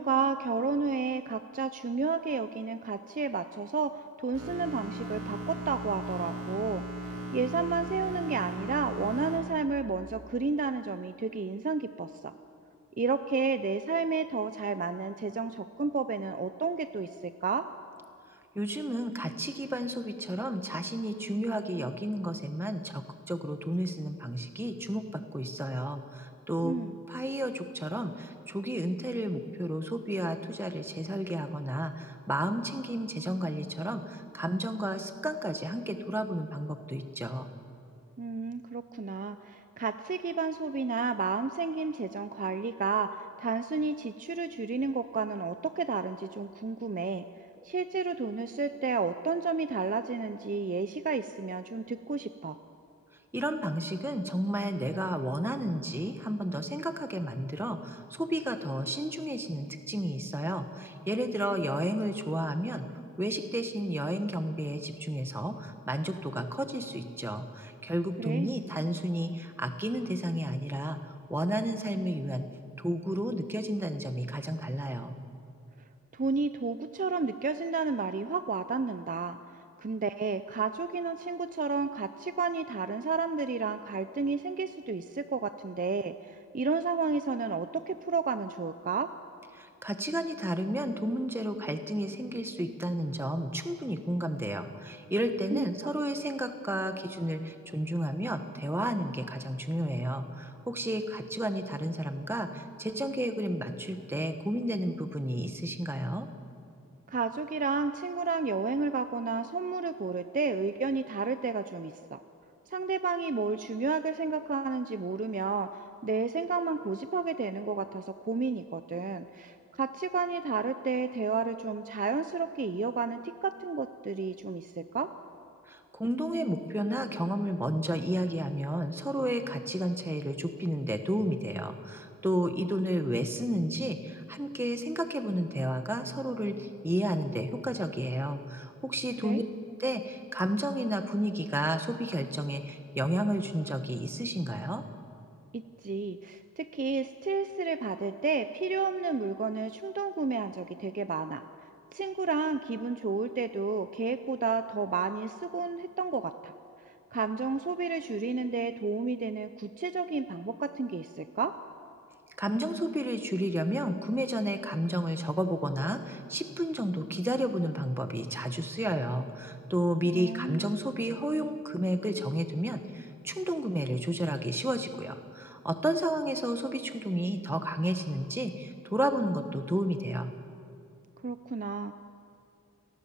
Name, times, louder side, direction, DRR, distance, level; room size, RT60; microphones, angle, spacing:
voice 1, 0.0-12.3 13.0-17.7 26.6-27.0 38.2-47.2 47.6-52.6 68.2-68.5 76.1-79.4 79.8-89.1 95.5-95.9 107.1-112.2 112.7-125.1 139.2-139.4 145.5-151.4 151.9-156.5 156.8-161.5 170.1-170.8 181.2-181.9, right 4 dB, 35° right, 11 dB, 0.5 m, -31 dB
sound 1, 4.3-9.4, right 1 dB, 80° right, 7.9 m, -38 dB
voice 2, 18.5-26.8 27.1-37.5 53.3-62.9 63.2-71.0 71.3-72.4 72.8-75.2 89.5-106.3 125.7-139.4 139.8-144.8 162.4-180.3, equal, 10° right, 7 dB, 1.2 m, -32 dB
29.5 x 19.0 x 7.2 m, 2.6 s
head